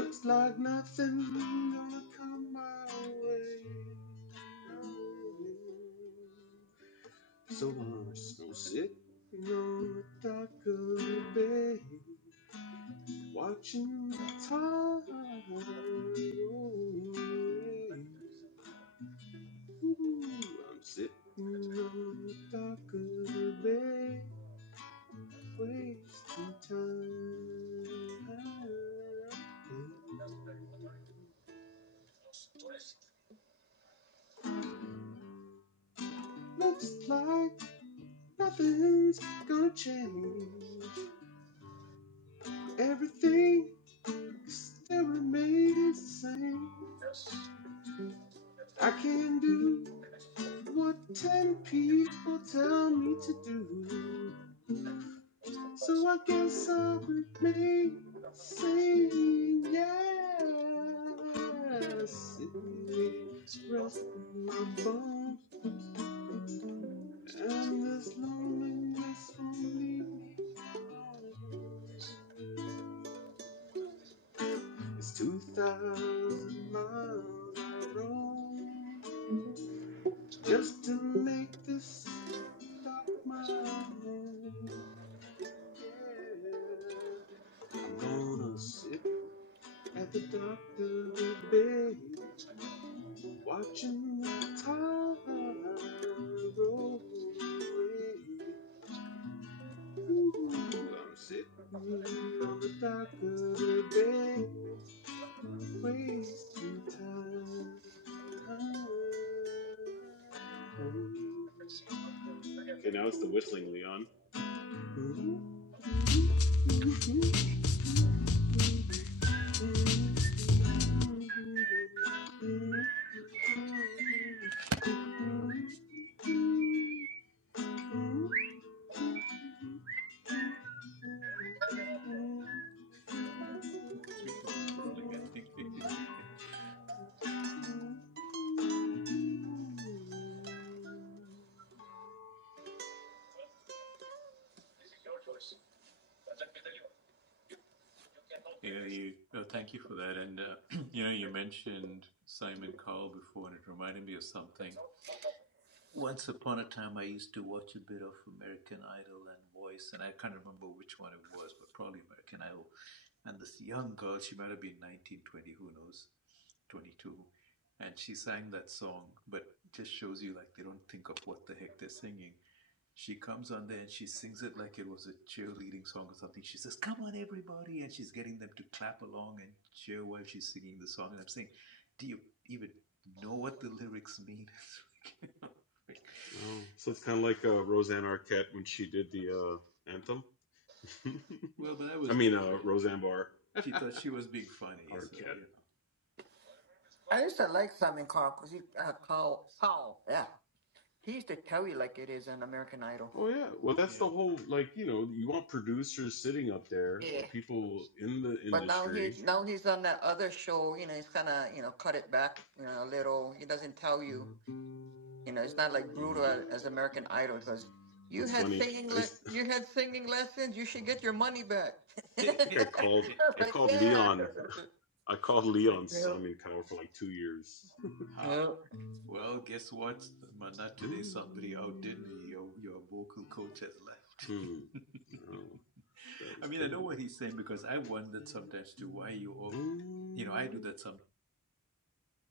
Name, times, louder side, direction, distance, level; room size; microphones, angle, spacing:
voice 1, 0.0-6.7 7.0-7.1 7.5-12.2 12.5-18.3 18.6-31.3 34.4-35.6 36.0-48.3 48.8-73.8 74.3-80.1 80.4-87.2 87.6-89.0 89.6-114.1 114.3-117.5 117.8-124.4 124.8-127.1 127.5-128.3 128.9-129.8 130.3-142.9 186.3-189.6 189.9-190.2 190.8-191.5 192.1-193.8 194.9-195.4 203.1-209.1 214.1-217.0 217.7-218.6 218.9-219.4 222.5-223.1 223.4-224.6 225.1-228.3 228.7-229.1 230.8-232.3 234.2-234.7 235.2-235.6 236.2-236.8 238.8-240.7, left 4 dB, 60° left, 1.0 m, -36 dB
voice 2, 4.6-5.0 5.3-5.5 6.8-7.0 8.6-8.8 10.9-11.0 17.0-17.2 18.2-18.8 19.3-19.4 19.7-20.3 22.8-23.0 23.6-23.7 25.6-26.6 27.3-28.6 30.2-30.9 31.5-32.0 32.3-32.9 36.2-36.7 38.6-38.7 40.1-41.2 42.7-42.8 46.8-47.5 48.0-48.9 49.5-49.6 50.7-50.8 51.1-51.6 52.6-53.7 54.1-54.2 54.8-54.9 55.8-55.9 56.6-57.1 57.3-57.6 58.2-58.7 58.9-59.0 59.6-59.8 60.4-60.5 61.8-64.5 64.8-65.0 65.5-65.8 66.6-68.9 69.6-71.0 71.5-72.1 72.7-74.1 74.5-74.7 75.5-75.6 76.3-76.7 77.0-78.0 78.2-78.3 78.6-79.0 79.3-80.5 81.1-81.3 82.3-83.9 84.7-88.0 88.9-90.0 90.7-90.8 91.1-91.5 92.2-93.9 94.7-94.8 95.3-96.0 96.4-97.8 98.4-99.1 99.6-101.0 101.6-102.1 102.4-102.5 103.1-103.3 103.9-104.1 104.6-107.0 107.2-107.3 107.6-110.4 110.8-110.9 111.7-111.8 112.3-113.7 117.3-117.5 118.9-119.5 120.2-120.3 121.3-122.2 122.7-123.6 124.0-124.5 128.9-129.1 130.3-130.6 131.2-132.3 133.1-134.9 135.8-137.7 138.2-139.1 139.4-141.2 142.6-144.5 144.8-145.6 146.3-146.9 148.0-148.7 154.8-155.3 183.2-183.3 190.7-191.0 196.4-196.6 197.1-200.3 201.0-203.1 207.0-207.3 208.5-212.3 212.6-214.3 215.3-217.7 218.1-221.7 222.7-224.7 225.9-226.2 228.2-228.5, right 4 dB, 45° right, 1.8 m, -39 dB
sound 1, 115.9-121.1, left 2 dB, 90° left, 0.9 m, -29 dB
voice 3, 123.3-127.2 128.3-128.5 129.1-129.4 129.9-132.2 132.5-132.7 134.2-134.3 134.6-135.8 136.4-136.7 140.5-140.9 148.6-152.0 152.3-154.8 155.1-155.4 155.9-166.0 166.7-167.2 167.8-169.4 169.7-172.3 173.0-182.2 182.5-182.7 183.1-185.5 185.9-186.7 191.6-192.6 193.6-195.5 203.9-204.0 218.3-218.4 222.2-222.9 228.1-228.4 229.1-235.6 236.0-239.5 240.2-241.0, right 2 dB, 85° right, 3.0 m, -43 dB
27.5 x 12.0 x 2.4 m
head